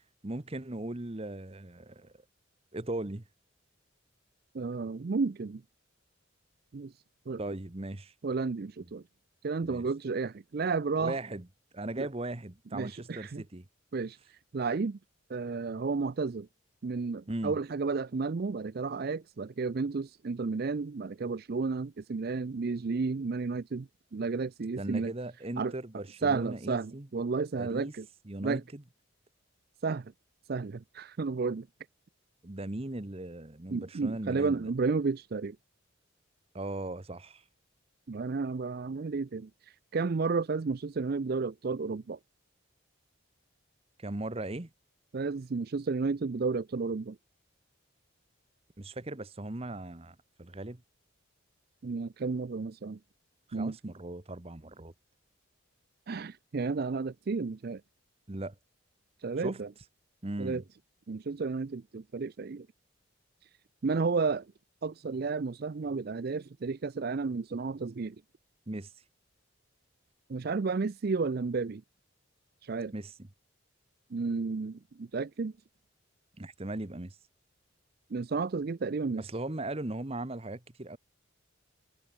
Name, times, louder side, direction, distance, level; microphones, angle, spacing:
voice 1, 0.2-2.1 2.7-3.2 7.4-8.1 9.6-9.8 11.0-11.5 11.7-13.6 17.3-17.5 24.8-27.1 27.6-27.9 28.3-28.8 32.4-34.7 36.5-37.4 44.0-44.7 48.8-50.8 53.6-54.9 58.3-58.5 59.4-59.6 60.2-60.6 68.7-68.9 72.9-73.1 76.4-77.2 79.2-81.0, right 1 dB, 30° right, 1.0 m, -38 dB
voice 2, 4.5-5.6 6.7-6.9 7.3-7.4 8.2-9.0 9.4-11.2 12.0-12.1 12.7-13.4 13.9-15.0 15.3-16.5 16.8-25.1 25.6-25.7 26.2-28.1 28.4-28.6 29.8-30.1 30.5-31.7 33.7-35.6 38.1-42.2 45.1-47.2 51.8-53.0 53.5-53.8 56.1-57.8 59.2-59.7 60.4-60.6 61.1-62.7 63.4-63.5 63.8-64.5 64.8-68.2 70.3-71.8 72.6-72.9 74.1-75.5 78.1-79.2, right 4 dB, 45° right, 0.4 m, -32 dB
head